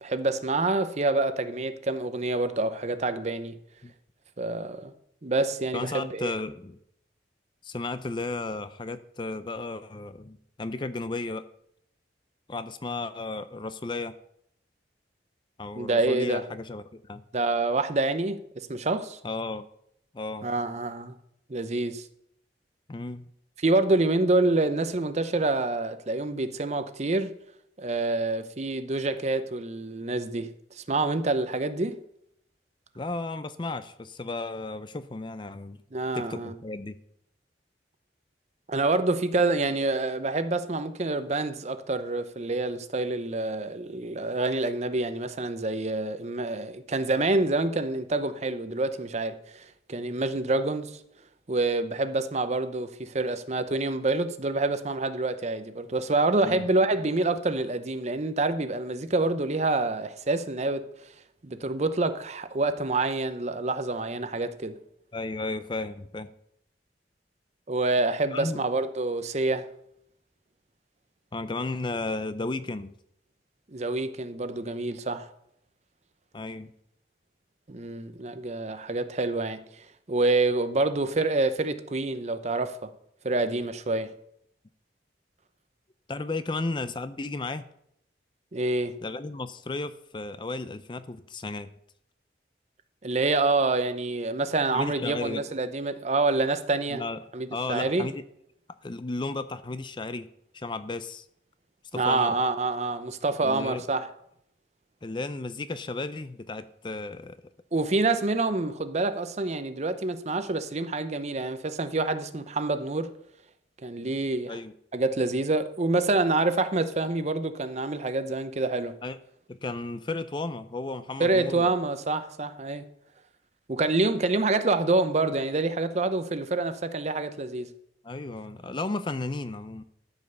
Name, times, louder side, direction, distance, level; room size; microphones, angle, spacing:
voice 1, 0.0-3.5 4.4-4.9 5.2-6.3 15.8-16.4 17.3-19.2 20.4-21.2 21.5-22.1 23.6-27.3 27.8-30.5 30.9-32.0 35.9-36.5 38.7-50.9 51.5-60.8 61.4-64.8 67.7-69.6 73.7-75.3 77.7-79.6 80.1-82.9 83.2-84.1 88.5-89.0 93.0-97.0 97.3-98.1 101.9-104.1 107.7-113.1 113.8-114.6 114.9-118.9 121.2-122.8 123.7-127.7, right 2 dB, 40° right, 0.8 m, -27 dB
voice 2, 5.7-6.8 7.6-11.4 12.5-14.1 15.6-17.2 19.2-19.7 20.1-20.5 22.9-23.3 33.0-35.8 36.1-37.0 56.4-56.7 65.1-66.3 68.3-68.6 71.3-72.9 76.3-76.7 86.1-87.6 89.0-91.7 94.7-95.4 96.9-97.2 97.5-98.2 98.8-100.3 100.5-101.2 101.9-102.4 103.4-103.8 105.0-107.4 114.5-114.7 119.0-119.2 119.5-121.7 128.0-129.8, left 3 dB, 25° left, 0.5 m, -34 dB
13.0 x 5.5 x 6.9 m
head